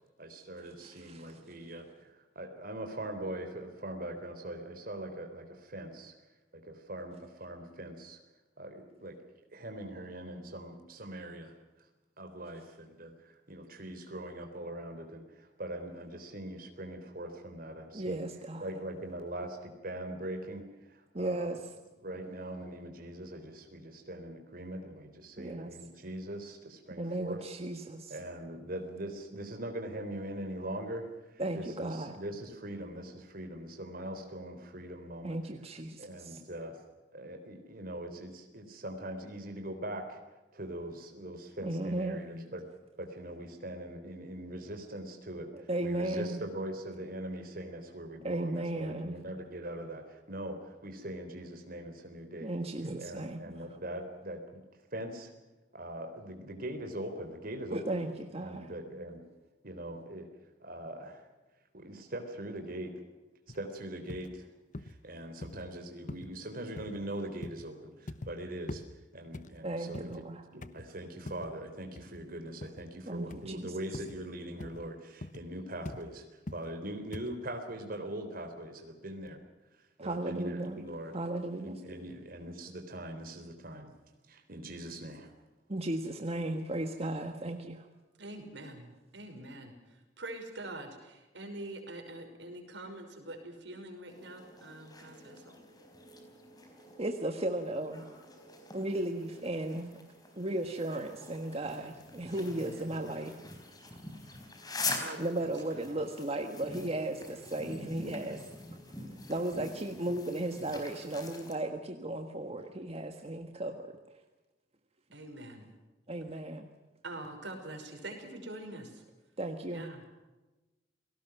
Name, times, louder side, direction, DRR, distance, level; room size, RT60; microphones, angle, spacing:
voice 1, 0.2-6.1 6.5-8.2 8.6-9.1 9.5-11.6 12.2-18.2 18.6-21.5 22.0-27.4 28.1-35.4 36.0-36.8 37.1-40.2 40.5-42.7 43.0-52.5 53.0-54.6 54.9-55.3 55.7-58.0 58.4-59.2 59.6-60.3 60.6-61.3 61.7-62.9 63.5-64.5 64.8-68.8 69.1-70.2 70.5-79.4 79.8-81.2 81.6-83.9 84.3-85.3, right 1 dB, 55° right, 5 dB, 3.8 m, -42 dB
voice 2, 0.8-1.4 17.9-18.7 21.1-21.7 25.4-25.7 26.9-28.1 31.4-32.2 35.2-36.4 41.6-42.2 45.5-46.4 48.2-49.2 52.4-53.6 57.7-58.7 69.6-70.4 73.1-73.7 80.0-80.8 81.1-81.8 85.7-87.9 97.0-98.0 98.7-99.9 100.3-103.4 104.7-104.8 105.2-108.4 109.3-113.9 116.1-116.7 119.4-120.1, right 1 dB, 35° right, 5 dB, 1.6 m, -35 dB
Footsteps Walking On Wooden Floor Medium Pace, 63.5-63.6 64.1-64.3 64.7-65.0 65.4-65.6 66.1-66.3 66.8-67.0 67.4-67.7 68.1-68.4 68.7-68.9 69.3-70.2 70.6-70.9 71.3-71.5 72.0-72.2 72.6-72.9 73.3-73.5 73.9-74.2 74.6-74.8 75.2-75.5 75.9-76.0 76.5-76.7 77.1-77.3, left 2 dB, 45° left, 1.0 m, -43 dB
voice 3, 88.2-95.5 102.3-103.0 105.0-105.9 115.1-115.7 117.0-119.0 119.7-120.0, right 1 dB, 80° right, 5 dB, 5.9 m, -45 dB
sound 1, 94.1-111.5, left 3 dB, 20° left, 4.5 m, -44 dB
29.5 x 19.0 x 6.1 m, 1.1 s
head